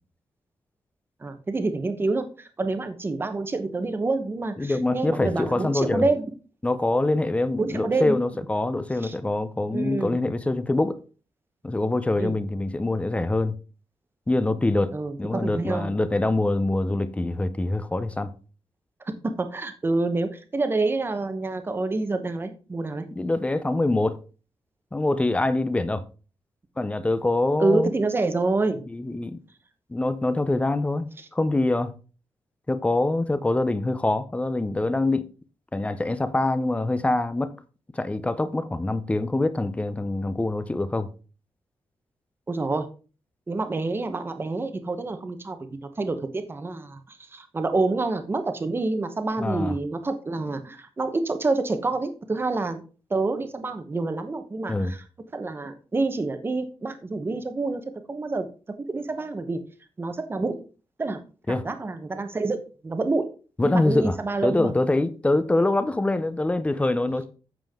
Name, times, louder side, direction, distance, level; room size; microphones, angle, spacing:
voice 1, 1.2-6.2 7.6-8.2 9.0-9.1 9.7-10.2 12.2-12.4 14.9-15.9 19.4-23.1 27.6-28.8 42.5-42.9 43.5-52.8 53.1-55.0 55.3-57.8 58.1-58.5 58.9-59.6 60.0-60.6 61.0-61.2 61.5-63.3 63.6-64.7, right 3 dB, 25° right, 1.0 m, -27 dB
voice 2, 4.6-6.0 6.6-11.0 11.6-13.5 14.3-14.9 15.2-18.3 23.2-24.2 24.9-26.0 26.8-27.9 28.9-29.4 29.9-31.9 32.7-35.3 35.7-37.5 37.9-41.1 49.4-49.7 54.7-54.9 61.5-61.6 63.6-64.2 64.4-67.3, left 2 dB, 15° left, 0.6 m, -24 dB
9.0 x 7.3 x 3.6 m
wide cardioid pair, 180°, 10 cm